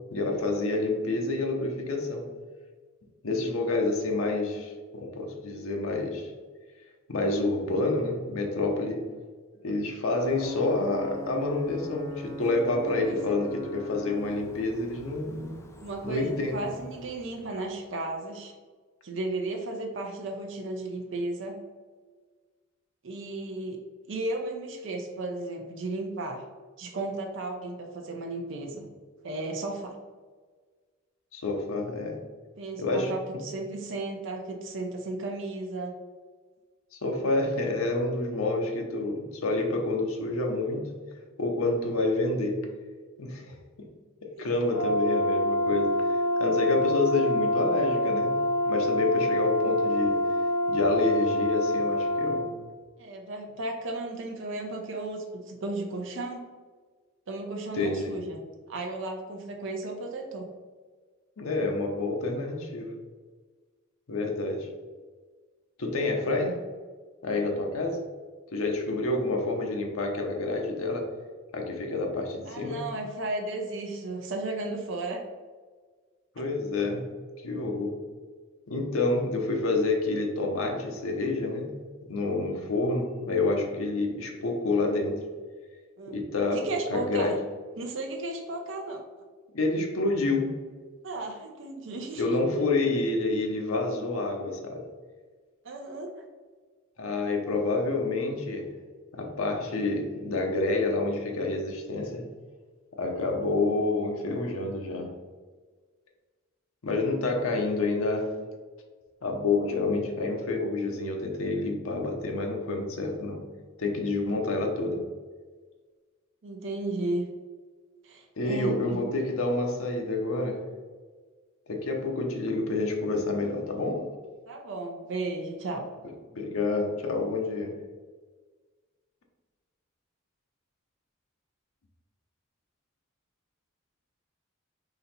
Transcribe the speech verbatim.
E ela fazia a limpeza e a lubrificação. Nesses lugares assim mais, como posso dizer, mais, mais urbano, né? Metrópole, eles fazem só a, a manutenção. Se tu levar para eles falando que tu quer fazer uma limpeza, eles não, Uma não coisa que entendem. quase ninguém limpa nas casas, que deveria fazer parte da rotina de limpeza, e, e eu mesmo esqueço, por exemplo, de limpar, de contratar alguém para fazer uma limpeza. É sofá. Sofá, é. Pensa, Eu um acho local que tu sempre senta, que tu senta sem camisa. sofá é, é um dos móveis que tu só limpa quando suja muito ou quando tu vai vender. Cama também é a mesma coisa. A não ser que a pessoa seja muito alérgica, né? Mas também para chegar ao ponto de, de alergia, assim, eu acho que eu É, pra, pra cama não tem problema porque eu uso protetor de colchão, então meu colchão não entendi. suja. Aí eu lavo com frequência o protetor. É uma boa alternativa, verdade. Tu tem airfryer aí na tua casa? Tu já descobriu alguma forma de limpar aquela grade dela? A que fica na parte de Ah, cima? não, é fraia, desisto, só jogando fora. Pois é, que horror. Então, eu fui fazer aquele tomate cereja, né? No, no forno, aí eu acho que ele espocou lá dentro. Hum. E O que que é tá a espocar? grade. Não sei o que que é espocar, não. Ele explodiu. Ah, Eu entendi. não furei ele, aí ele vazou água, sabe? Aham. Aí provavelmente a parte da grelha, lá onde fica a resistência, acabou enferrujando já. Mas não tá caindo ainda a boca. Geralmente cai um ferrugemzinho. Eu tentei limpar, bater, mas não foi muito certo, não. Tem que desmontar ela toda. Entendi. E É, eu, eu vou ter que dar uma saída agora. Daqui a pouco eu te ligo pra gente conversar melhor, tá bom? tá bom. Beijo, tchau. Obrigado, tchau, bom dia.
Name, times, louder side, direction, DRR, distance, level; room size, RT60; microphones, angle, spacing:
voice 1, 0.1-2.3 3.2-6.3 7.1-9.1 9.6-15.6 16.0-16.7 31.3-32.2 32.8-33.1 36.9-40.9 41.4-42.7 43.2-43.9 44.2-46.0 46.4-48.4 48.7-50.2 50.7-52.5 57.7-58.2 61.4-62.9 64.1-64.7 65.8-66.6 67.2-68.0 68.5-71.1 71.5-72.8 76.4-77.1 77.4-78.0 78.7-81.7 82.1-85.2 86.1-87.3 89.5-90.6 92.2-94.8 97.0-98.7 99.1-102.2 102.9-105.1 106.8-108.3 109.2-113.4 113.8-115.0 118.4-120.6 121.7-124.1 126.3-127.7, left 2 dB, 90° left, 2 dB, 0.7 m, -28 dB
Ocean / Boat Water vehicle / Alarm, 10.2-17.8, left 1 dB, 15° left, 0.4 m, -42 dB
voice 2, 13.0-13.4 15.8-18.5 19.0-21.6 23.0-23.8 24.1-26.4 26.8-28.9 29.2-30.0 32.6-36.0 44.4-44.6 53.0-56.5 57.3-58.4 58.7-60.5 72.5-75.2 86.0-86.2 86.5-87.3 87.8-89.0 91.0-92.4 95.6-96.1 116.4-117.3 118.0-119.0 124.5-125.8, right 2 dB, 60° right, 2 dB, 0.6 m, -34 dB
Brass instrument, 44.7-52.4, left 1 dB, 55° left, 0.9 m, -26 dB
4.0 x 2.8 x 4.0 m, 1.5 s
head